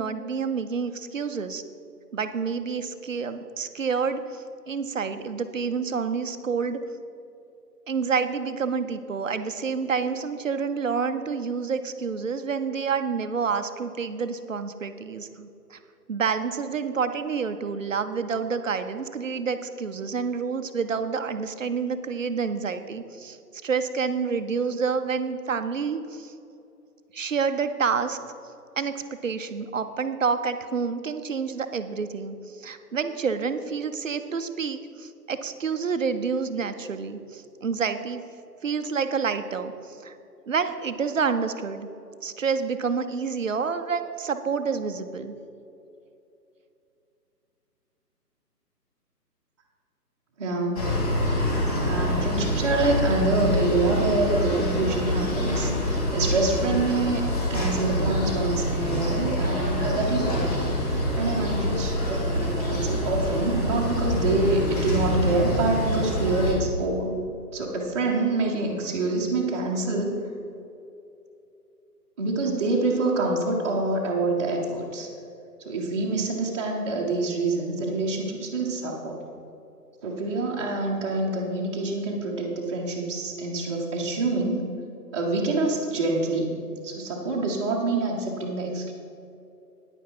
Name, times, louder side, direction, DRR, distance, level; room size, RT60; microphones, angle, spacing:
voice 1, 0.0-1.6 2.1-6.8 7.9-15.8 16.1-26.3 27.1-28.2 28.8-38.2 38.6-40.1 40.5-41.9 42.2-45.3, right 5 dB, 50° right, 9 dB, 0.8 m, -28 dB
voice 2, 50.4-50.9 51.8-57.2 57.5-67.1 67.5-70.1 72.2-75.1 75.6-79.2 80.0-84.6 85.1-86.5 86.8-88.9, right 2 dB, 20° right, -5 dB, 1.1 m, -26 dB
sound 1, 50.8-66.5, left 1 dB, 25° left, 1.6 m, -26 dB
10.0 x 9.2 x 4.7 m, 2.7 s
figure-of-eight pair, 145°, 48 cm